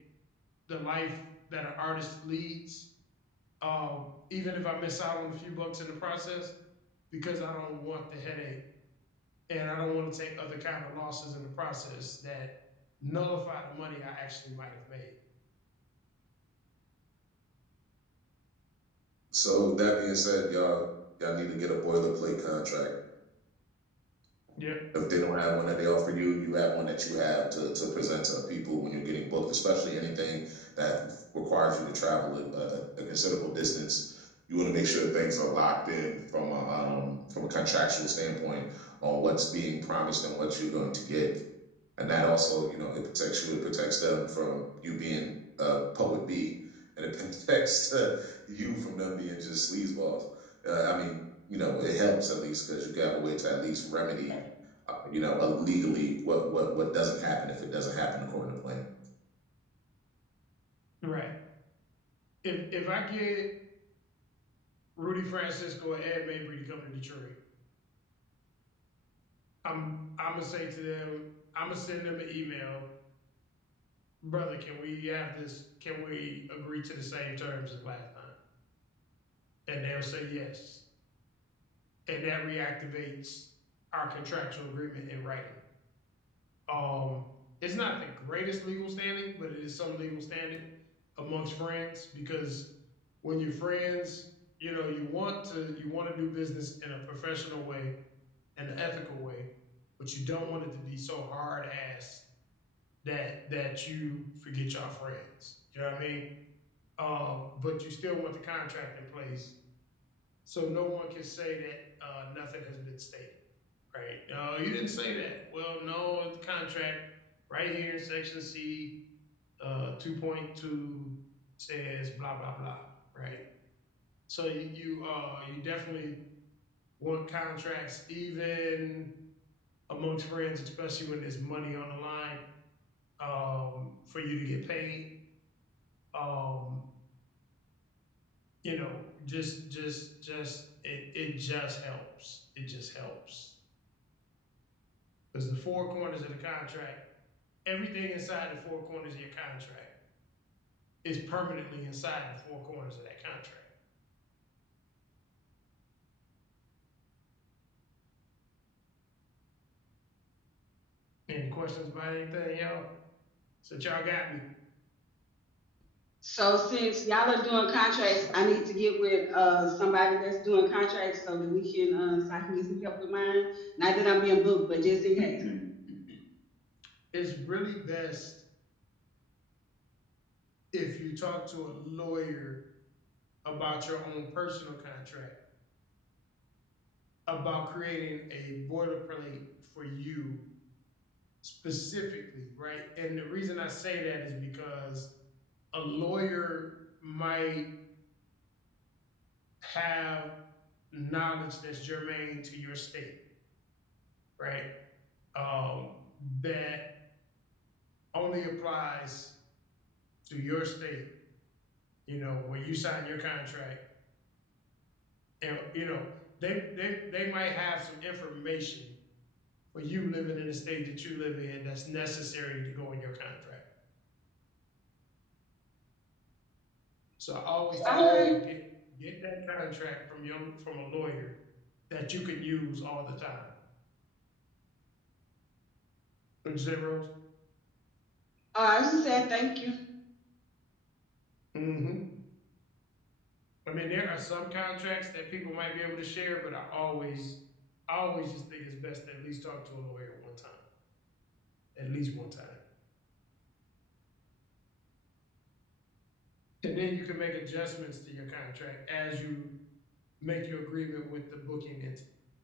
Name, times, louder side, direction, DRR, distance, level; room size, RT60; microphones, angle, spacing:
voice 1, 0.7-1.2 1.5-2.9 3.6-4.1 4.3-6.5 7.1-8.6 9.5-12.5 13.0-15.1 24.6-24.8 54.3-54.4 61.0-61.3 62.4-63.4 65.0-67.3 69.6-71.2 71.5-72.8 74.2-78.3 79.7-80.8 82.1-83.5 83.9-85.5 86.7-87.2 87.6-90.6 91.2-92.6 93.2-94.2 94.6-97.9 98.6-99.5 100.0-102.2 103.0-106.2 107.0-109.5 110.5-113.3 113.9-117.0 117.5-118.9 119.6-121.1 121.6-122.8 123.1-123.4 124.3-126.1 127.0-129.1 129.9-132.4 133.2-135.0 136.1-136.8 138.6-143.5 145.3-146.9 147.7-149.9 151.0-153.7 161.3-162.8 163.6-164.4 175.4-175.6 175.9-176.2 177.1-178.3 180.7-182.6 183.4-185.3 187.3-189.4 189.8-190.4 191.4-195.1 195.7-196.7 197.0-197.6 199.6-200.3 200.9-203.1 204.4-204.6 205.3-205.9 206.2-206.8 208.1-209.3 210.3-211.0 212.1-213.8 215.4-216.0 216.4-218.9 219.7-223.6 227.2-228.6 229.0-231.3 231.9-233.5 236.4-237.0 241.5-242.0 243.7-247.4 247.9-250.6 251.8-252.6 256.6-259.5 260.2-262.0, left 3 dB, 80° left, 2 dB, 0.4 m, -37 dB
voice 2, 19.3-20.8 21.2-22.9 24.9-30.9 31.3-41.3 42.0-45.3 45.6-46.5 47.0-50.2 50.6-51.2 51.5-54.3 55.0-58.8, right 2 dB, 60° right, 1 dB, 0.5 m, -30 dB
voice 3, 166.2-175.3 227.8-228.4 238.5-239.8, equal, 5° left, -2 dB, 0.3 m, -27 dB
2.3 x 2.1 x 2.5 m, 0.84 s
head